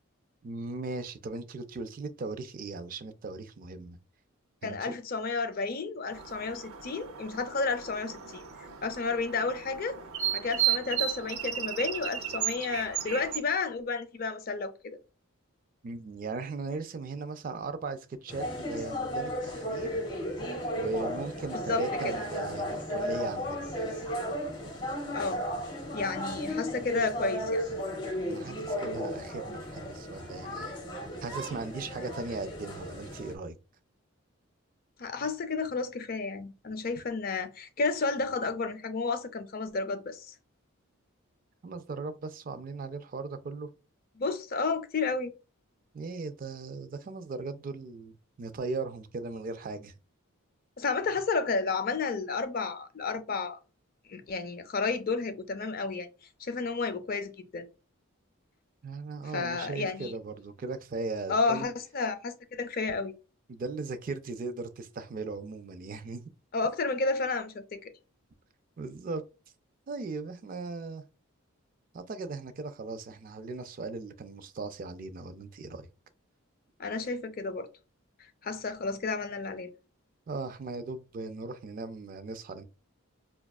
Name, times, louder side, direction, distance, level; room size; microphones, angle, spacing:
voice 1, 0.4-4.0 4.6-4.9 15.8-19.9 20.7-23.6 28.2-30.7 31.2-33.6 41.6-43.7 45.9-49.9 58.8-61.7 63.5-66.2 68.8-69.2 69.9-71.0 71.9-75.9 80.3-82.6, right 3 dB, 40° right, 0.3 m, -38 dB
voice 2, 4.6-10.0 10.3-15.0 21.7-21.8 25.1-25.4 25.9-27.6 35.0-40.3 44.2-45.3 50.8-53.6 54.1-56.1 56.4-57.7 59.3-60.1 61.3-63.2 66.5-67.9 76.8-77.7 78.2-79.7, left 4 dB, 45° left, 0.4 m, -31 dB
sound 1, 6.1-13.4, right 10 dB, 85° right, 0.7 m, -34 dB
sound 2, 18.3-33.3, equal, 20° left, 0.8 m, -35 dB
4.9 x 2.3 x 2.3 m
head